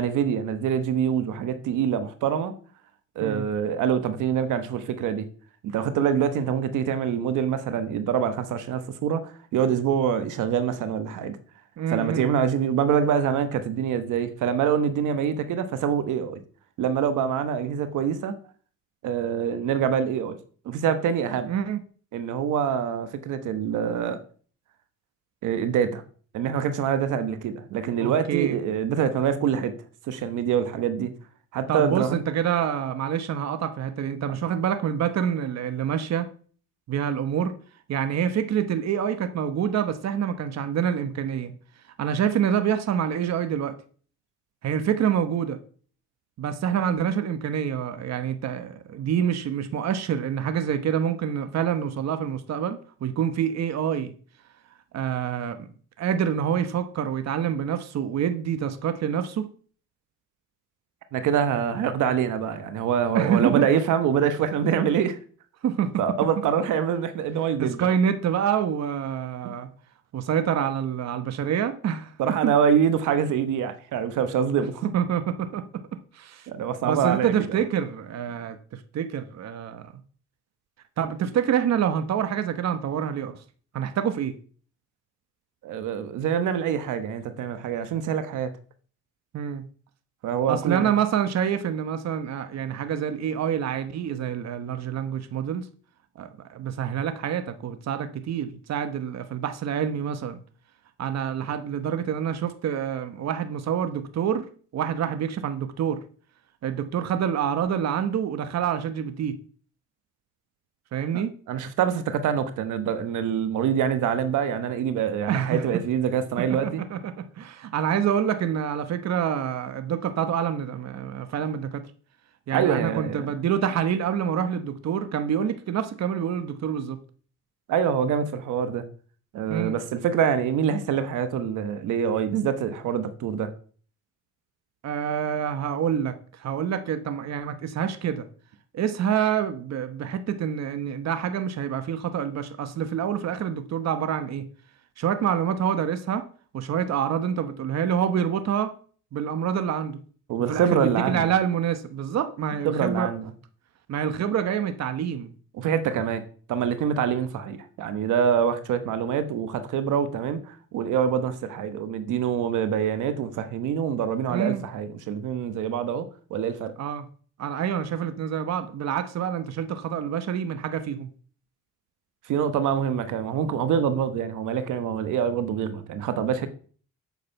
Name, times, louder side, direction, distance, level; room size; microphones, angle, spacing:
voice 1, 0.0-2.5 3.2-5.3 5.6-11.4 11.9-16.4 16.8-18.3 19.0-20.4 20.6-21.5 22.1-24.2 25.4-26.0 26.3-29.7 30.1-31.1 31.5-32.2 61.1-65.2 66.0-67.9 72.2-74.9 76.5-77.3 85.6-88.5 90.2-90.9 111.1-116.8 122.5-123.3 127.7-128.8 129.3-133.5 150.3-151.3 152.6-153.3 155.5-156.2 156.5-166.7 172.3-176.5, right 8 dB, 85° right, 1.1 m, -25 dB
voice 2, 11.8-12.5 21.5-21.8 28.0-28.6 31.7-36.3 36.9-37.5 37.9-41.5 42.0-43.8 44.6-45.6 46.4-54.1 54.9-55.7 56.0-59.5 63.1-63.7 65.6-66.0 67.6-69.7 70.1-72.1 72.4-72.5 74.9-75.8 76.1-76.5 76.8-79.9 81.0-83.4 83.7-84.4 89.3-89.6 90.5-95.7 96.2-100.4 101.0-106.0 106.6-109.4 110.9-111.3 115.3-115.6 116.5-121.8 122.5-127.0 129.5-129.8 134.8-138.3 138.7-144.5 145.0-146.2 146.5-148.7 149.1-150.0 150.5-153.1 153.9-155.3 164.3-164.6 166.8-167.1 167.4-171.1, right 8 dB, 60° right, 1.0 m, -27 dB
8.3 x 6.5 x 5.7 m
cardioid pair, 90°, 30 cm